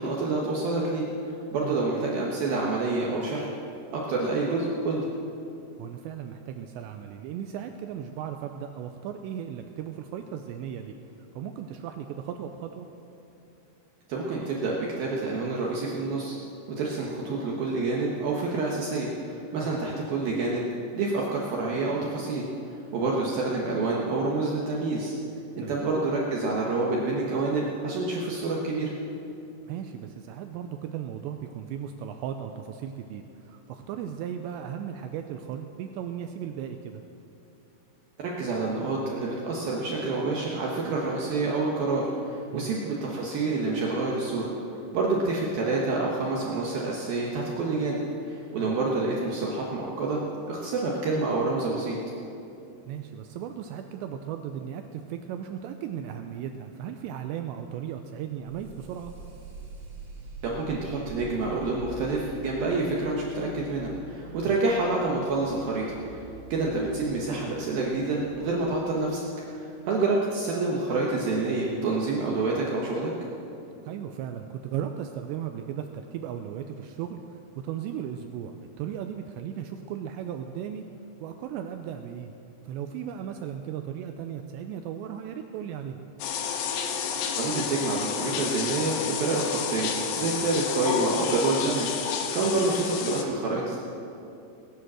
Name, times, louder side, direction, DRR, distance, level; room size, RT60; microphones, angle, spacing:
voice 1, 0.0-3.5 3.9-5.1 14.1-16.4 16.7-20.7 20.9-25.1 25.6-28.9 38.2-44.5 44.9-50.2 50.5-52.0 60.4-66.2 66.5-69.2 69.5-73.1 87.4-93.8, right 3 dB, 65° right, -3 dB, 2.4 m, -28 dB
voice 2, 5.8-10.9 11.3-12.9 19.6-19.7 25.6-25.8 29.6-37.0 42.5-42.7 48.6-48.7 52.9-59.1 64.5-64.6 73.8-80.9 81.2-82.3 82.6-86.0, right 9 dB, 90° right, 6 dB, 2.5 m, -36 dB
sound 1, 58.4-69.0, right 1 dB, 50° right, 3.7 m, -45 dB
sound 2, 86.2-93.2, left 6 dB, 70° left, 2.8 m, -30 dB
19.5 x 10.5 x 6.3 m, 2.7 s
omnidirectional pair, 5.7 m